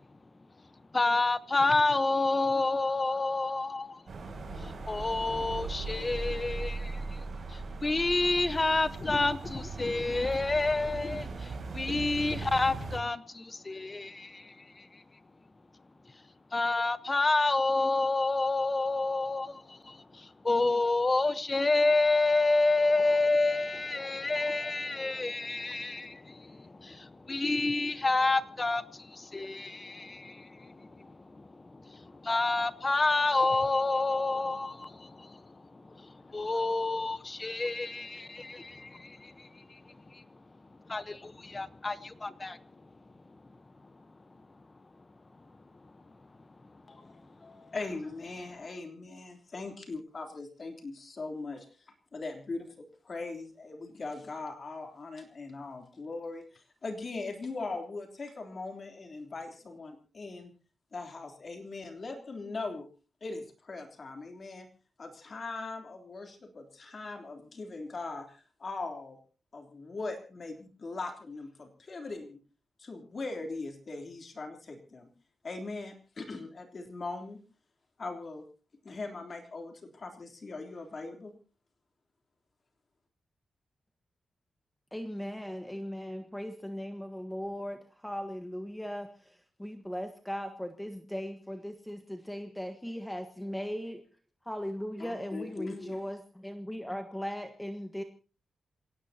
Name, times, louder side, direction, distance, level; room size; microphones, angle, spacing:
voice 1, 0.9-4.0 4.6-7.2 7.5-15.0 16.5-35.4 35.7-40.2 40.9-42.6, left 3 dB, 25° left, 1.0 m, -29 dB
Haight St. Hummingbirds, 4.1-13.0, right 3 dB, 50° right, 7.3 m, -39 dB
voice 2, 46.9-60.5 60.9-62.9 63.2-64.7 65.0-69.2 69.5-72.4 72.8-75.1 75.4-77.4 78.0-78.5 78.8-81.3 95.0-96.0, left 3 dB, 40° left, 3.4 m, -40 dB
voice 3, 84.9-94.0 94.4-98.0, equal, 5° left, 1.4 m, -38 dB
27.5 x 17.5 x 2.9 m
wide cardioid pair, 120°, 0 cm